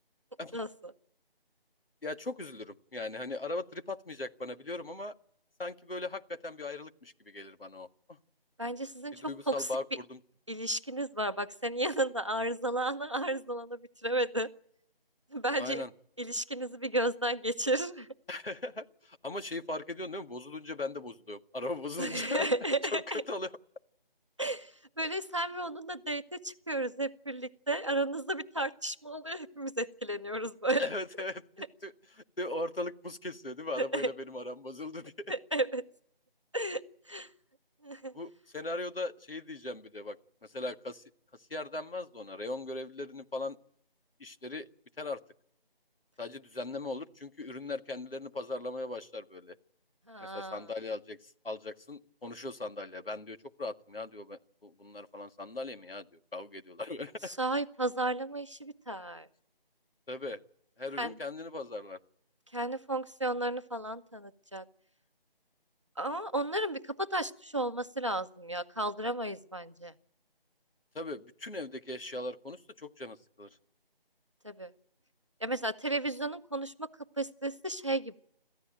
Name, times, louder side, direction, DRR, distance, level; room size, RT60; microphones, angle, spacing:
voice 1, 2.0-5.1 5.6-8.2 9.1-10.2 15.6-15.9 18.3-22.5 22.9-23.5 30.8-31.4 31.8-35.3 38.1-40.2 40.4-41.0 41.5-43.6 44.2-44.7 45.0-45.2 46.2-49.6 50.2-56.1 56.3-57.3 60.1-60.4 60.8-62.0 71.0-73.5, left 2 dB, 70° left, 8 dB, 1.9 m, -39 dB
voice 2, 8.6-9.1 9.5-9.7 10.5-14.5 15.3-15.8 16.2-18.1 22.0-23.2 24.4-24.7 25.0-30.9 33.8-34.1 35.3-35.8 36.5-36.8 37.1-37.3 37.8-38.1 50.1-50.6 57.3-59.3 61.0-61.1 62.5-64.6 66.0-69.9 74.4-74.7 75.4-76.9 77.2-78.2, right 1 dB, 30° right, 10 dB, 0.9 m, -33 dB
27.5 x 14.5 x 9.0 m, 0.75 s
figure-of-eight pair, 175°, 30 cm